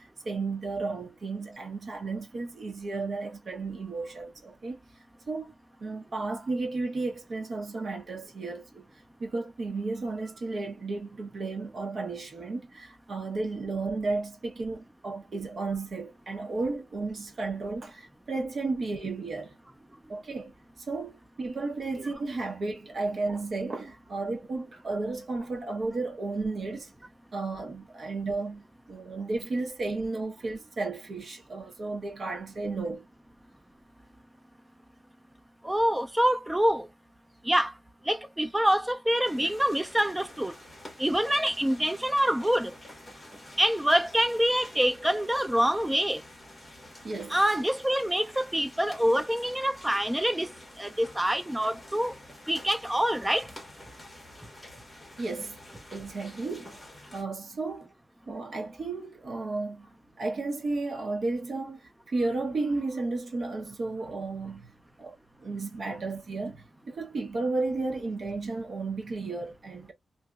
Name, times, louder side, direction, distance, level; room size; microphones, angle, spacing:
voice 1, 0.0-4.8 5.3-5.5 5.8-8.8 9.2-19.5 20.1-20.5 20.9-26.9 27.3-33.1 47.0-47.4 55.2-55.6 55.9-56.7 57.1-57.9 58.3-61.8 62.1-64.7 65.0-65.1 65.4-69.9, right 3 dB, 50° right, 0.8 m, -33 dB
voice 2, 35.6-36.9 37.5-37.7 38.1-40.5 41.0-42.7 43.6-46.2 47.3-50.5 50.8-52.1 52.5-53.5, equal, 5° right, 0.3 m, -25 dB
sound 1, 39.2-57.2, left 1 dB, 10° left, 1.2 m, -49 dB
2.7 x 2.7 x 2.3 m
wide cardioid pair, 180°, 0 cm